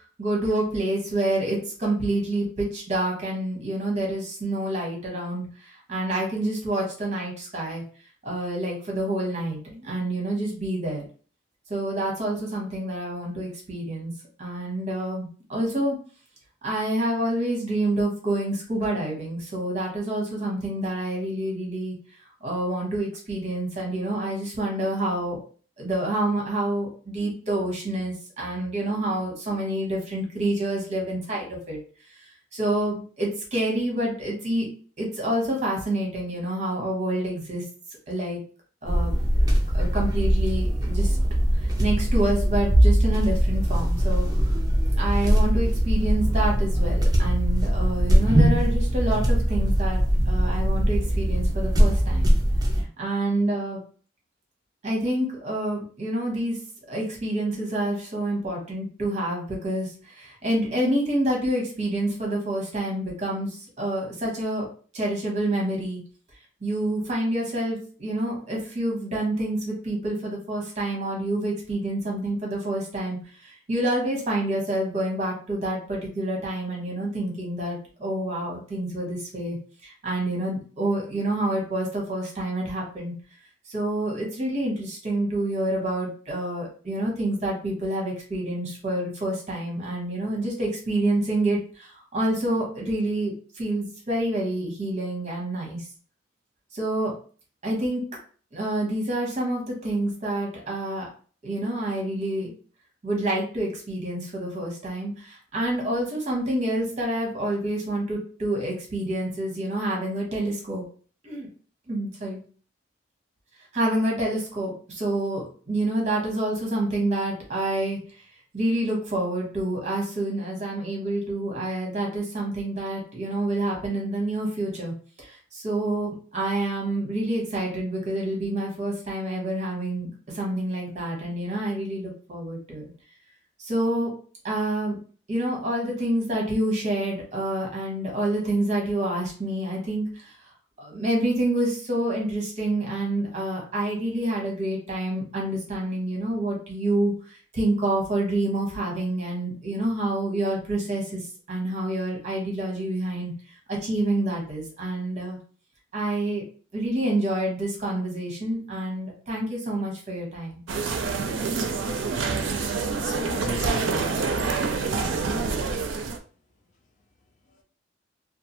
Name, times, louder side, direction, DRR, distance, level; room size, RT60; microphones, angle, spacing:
voice 1, 0.2-7.8 8.2-11.0 11.7-14.1 14.4-16.0 16.6-21.9 22.4-25.4 25.8-31.8 32.5-34.7 35.0-37.6 38.1-38.4 38.8-39.1 39.7-41.2 41.8-44.4 45.0-50.0 50.3-52.3 53.0-53.8 54.8-64.7 64.9-66.0 66.6-79.6 79.8-83.1 83.7-95.8 96.7-97.1 97.6-98.0 98.5-101.1 101.4-102.5 103.0-110.8 111.2-111.5 111.9-112.4 113.7-118.0 118.5-124.9 125.2-132.8 133.6-134.1 134.4-135.0 135.3-140.3 140.8-147.1 147.5-151.2 151.5-153.3 153.7-155.4 155.9-156.4 156.7-160.6, right 1 dB, 40° right, -2 dB, 1.0 m, -28 dB
sound 1, 38.9-52.8, equal, 20° right, 0.5 m, -21 dB
sound 2, 160.7-166.2, right 4 dB, 90° right, 0.4 m, -27 dB
voice 2, 162.7-164.4 167.5-167.6, left 4 dB, 40° left, 4 dB, 0.4 m, -37 dB
2.4 x 2.2 x 2.9 m, 0.41 s
head